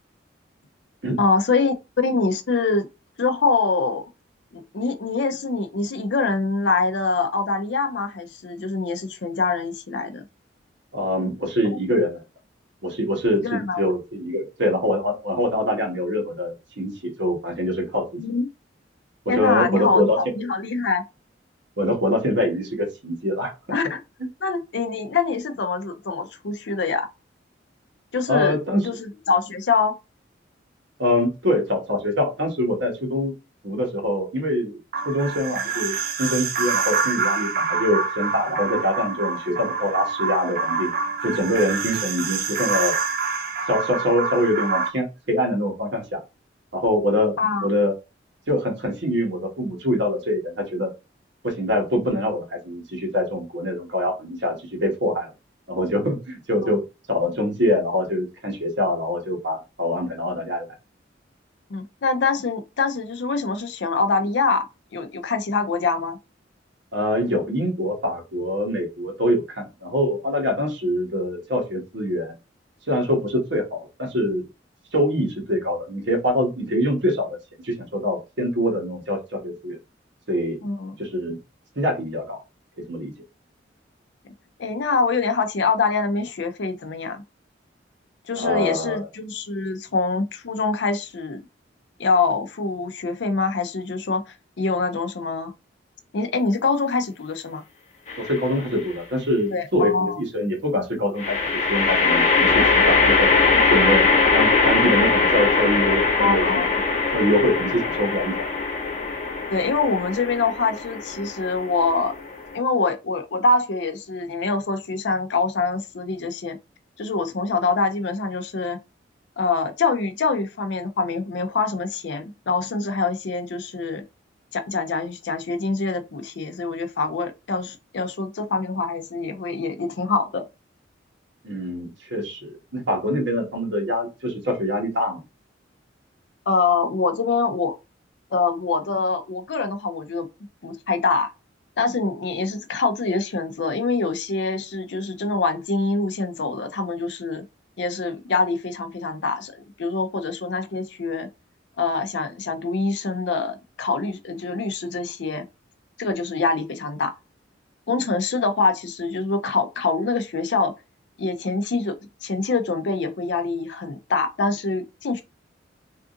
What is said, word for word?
哦，所以所以你是之后，你你你也是你你是一个人来的澳大利亚吗？还是就是你也是全家人一起来的？嗯，我是一个人来的，我是我是一个人来的。是只有自己一个人，对，然后我然后我在澳大利亚没有任何的亲戚，就完全就是靠自己。嗯，我觉天呐，得我能你好，你好，活到现，你好厉害！我能活到现在已经是个奇迹了。那你你那你是怎么怎么出去的呀？就呃，是当时就是找学校嗯，对，找找学校。当时我在初中读的时候，因为初中生嘛，就是青春期，然后心理压力本来就偏大，然后再加上这种学校的高压施压的环境，就整个人精神已经出现了稍稍稍微稍微有点往偏黑暗的那种方向想。然后我的我啊，的就很很幸运，我的父母注意到了这一点，他觉得不行，再不不能让我的孩子继续在这种国内这种高压环境下继续被迫害了。然后就就就找了中介，然后就看学校，然后就把把我安排到澳大利亚来。嗯，那当时当时就是为什么是选了澳大利亚？有有看其他国家吗？呃，有英国、法国、美国都有看，然后澳大利亚当时的教学资源虽然说不是最好，但是收益是最高的，你可以花到，你可以用最少的钱去享受到偏多的那种教教学资源，所以嗯。就是性价比比较高，可以这么理解。诶，那我有点好奇，澳大利亚那边学费怎么样？就是也是啊、就是从初中开始要付学费吗？还是就是说也有那种什么？你诶，你是高中开始读的是吗？我是高中开始读的，但是对，作为国际哦，生，你不管是高中还是初中高中，你是成长之后，就你的当当地的那种教教育氛围下，哦，教育优惠肯定是享受不完的。对，因为我们这边的话，就是其实我，因为我我我大学也是，你没有说去上高三、私立这些，就是我从小到大基本上就是，呃，教育教育方面的话没没花什么钱，然后甚至还有一些就是奖奖奖奖学金之类的补贴，所以我觉得法国要是要说这方面的话，还是也会也也挺好的。嗯，确实，那法国那边的他们的压就是教学压力大嘛。呃，我这边我，呃，我的我个人的话，我觉得不不太大，但是你也是靠自己的选择，因为有些是就是真的往精英路线走的，他们就是也是压力非常非常大，是比如说或者说那些学呃想想读医生的，考律呃就是律师这些，这个就是压力非常大。工程师的话，其实就是说考考入那个学校，也前期准前期的准备也会压力很大，但是进去。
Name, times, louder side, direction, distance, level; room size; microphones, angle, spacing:
voice 1, 1.2-2.9 3.2-4.0 4.5-10.2 13.4-13.8 18.2-18.5 19.3-21.0 23.7-24.0 24.4-27.1 28.1-28.6 28.8-29.9 47.4-47.7 61.7-64.7 64.9-66.2 80.6-80.9 84.2-84.3 84.6-87.2 88.3-91.4 92.0-95.5 96.1-97.6 99.5-100.2 106.2-106.7 109.5-112.1 112.5-116.6 117.0-118.8 119.4-124.0 124.5-130.4 136.5-137.7 138.3-140.3 140.6-141.3 141.8-147.4 147.8-151.3 151.8-155.5 156.0-157.1 157.9-160.7 161.2-165.2, left 4 dB, 65° left, 0.5 m, -24 dB
voice 2, 10.9-12.2 12.8-18.0 19.2-20.2 21.8-23.5 28.3-28.8 31.0-33.3 33.6-34.8 35.0-40.9 41.2-43.0 43.7-46.2 46.7-47.3 47.6-47.9 48.5-50.9 51.4-55.3 55.7-56.8 57.1-60.6 66.9-72.3 72.9-74.4 74.9-77.4 77.6-79.8 80.3-80.6 81.0-81.4 81.7-82.4 82.9-83.1 88.4-89.1 98.2-106.6 107.1-108.5 131.4-135.2, left 1 dB, 70° right, 1.2 m, -24 dB
sound 1, 34.9-44.9, right 5 dB, 50° right, 0.4 m, -26 dB
sound 2, 98.1-98.7 101.2-112.5, left 4 dB, 40° left, 0.8 m, -21 dB
3.6 x 2.4 x 2.5 m
head